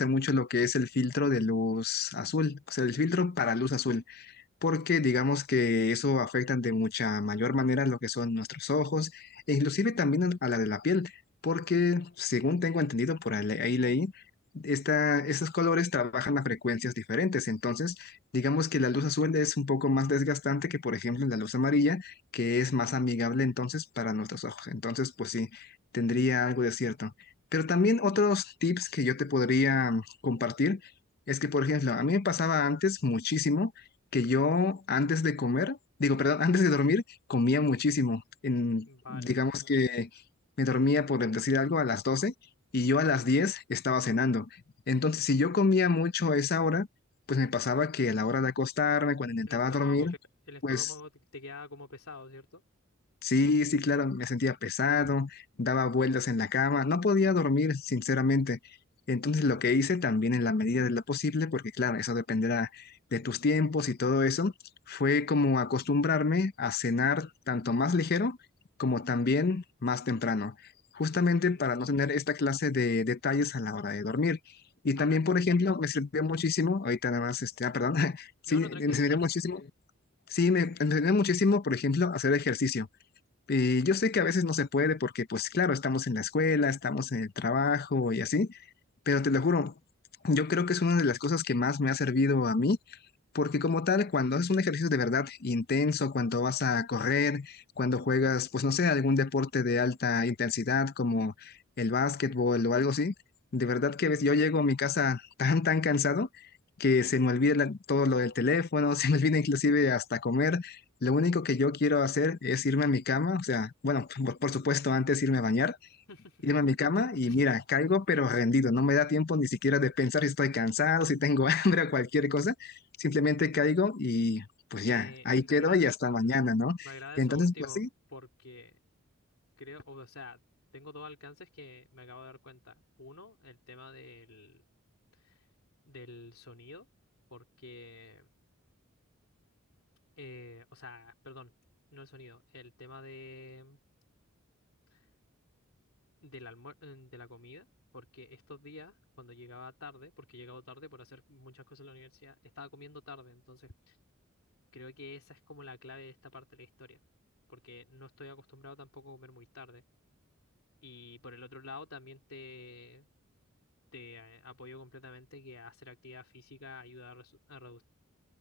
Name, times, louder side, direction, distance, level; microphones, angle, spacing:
voice 1, 0.0-4.3 4.6-11.1 11.4-14.2 14.5-25.7 25.9-27.1 27.5-30.8 31.3-33.7 34.1-37.0 37.3-38.9 39.1-40.1 40.6-42.3 42.7-44.5 44.9-46.9 47.3-50.1 50.6-50.9 53.2-58.6 59.1-64.5 64.9-68.4 68.8-70.5 70.9-74.4 74.8-79.7 80.3-82.9 83.5-88.5 89.1-89.7 90.2-92.8 93.3-103.1 103.5-106.3 106.8-115.8 116.4-124.4 124.7-126.9 127.2-127.9, left 4 dB, 45° left, 0.6 m, -27 dB
voice 2, 38.9-39.4 49.5-50.1 50.5-52.6 71.0-71.8 75.0-75.2 78.5-79.1 116.1-116.5 117.2-117.6 124.8-125.8 126.8-128.8 129.6-130.4 130.7-134.6 135.1-135.5 135.9-136.9 137.3-138.3 140.2-141.5 141.9-143.8 144.9-145.1 146.2-147.7 147.9-154.0 154.7-157.0 157.5-159.8 160.8-163.1 163.9-167.8, left 3 dB, 80° left, 2.9 m, -48 dB
head